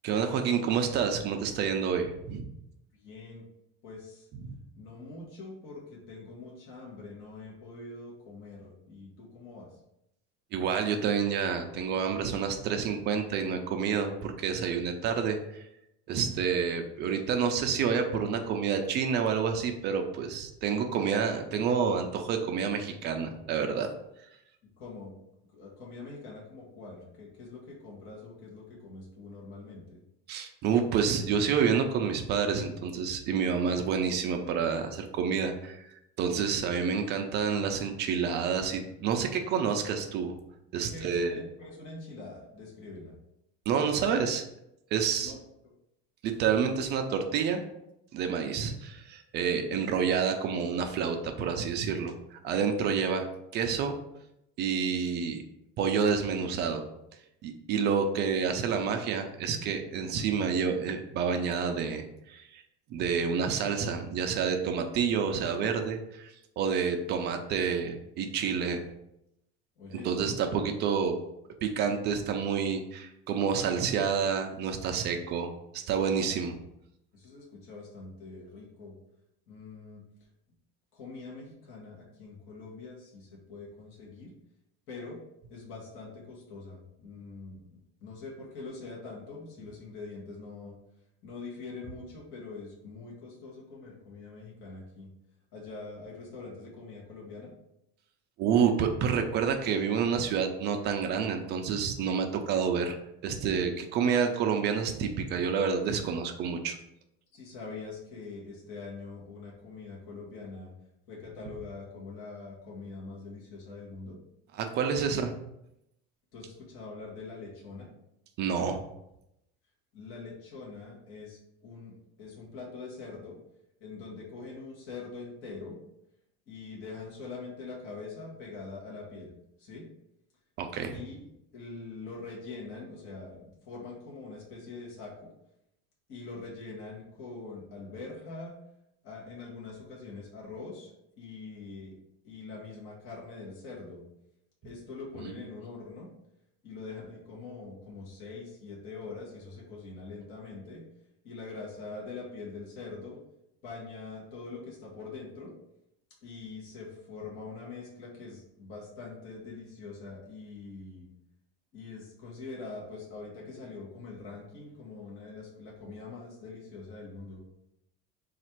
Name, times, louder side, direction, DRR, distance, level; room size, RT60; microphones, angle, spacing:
voice 1, 0.0-2.5 4.4-4.5 10.5-15.6 16.1-23.9 30.3-35.9 36.2-40.3 40.7-41.4 43.7-44.4 44.9-45.3 46.2-47.6 48.1-53.3 53.5-54.0 54.6-55.4 55.8-56.8 57.4-62.6 62.9-68.8 69.9-71.2 71.6-76.6 98.4-103.0 103.2-106.8 114.5-115.3 118.4-118.8 130.6-131.0 145.2-145.3, right 6 dB, 35° right, 5 dB, 0.4 m, -29 dB
voice 2, 2.9-3.4 3.8-4.3 4.7-9.8 24.8-25.1 25.5-30.0 40.9-43.1 45.2-45.4 69.8-70.3 70.6-70.7 77.1-79.0 79.5-80.0 80.9-84.3 84.9-85.2 85.5-90.8 91.2-95.1 95.5-97.5 107.3-110.7 111.1-114.2 116.3-117.9 119.9-123.3 123.8-125.8 126.5-129.3 129.6-129.8 130.9-135.1 136.1-138.5 139.0-140.9 141.2-141.9 142.2-144.0 144.6-146.1 146.6-150.8 151.2-153.2 153.6-155.5 156.2-161.1 161.7-167.4, left 3 dB, 45° left, -4 dB, 1.2 m, -44 dB
4.1 x 2.4 x 4.4 m, 0.83 s
cardioid pair, 155°, 29 cm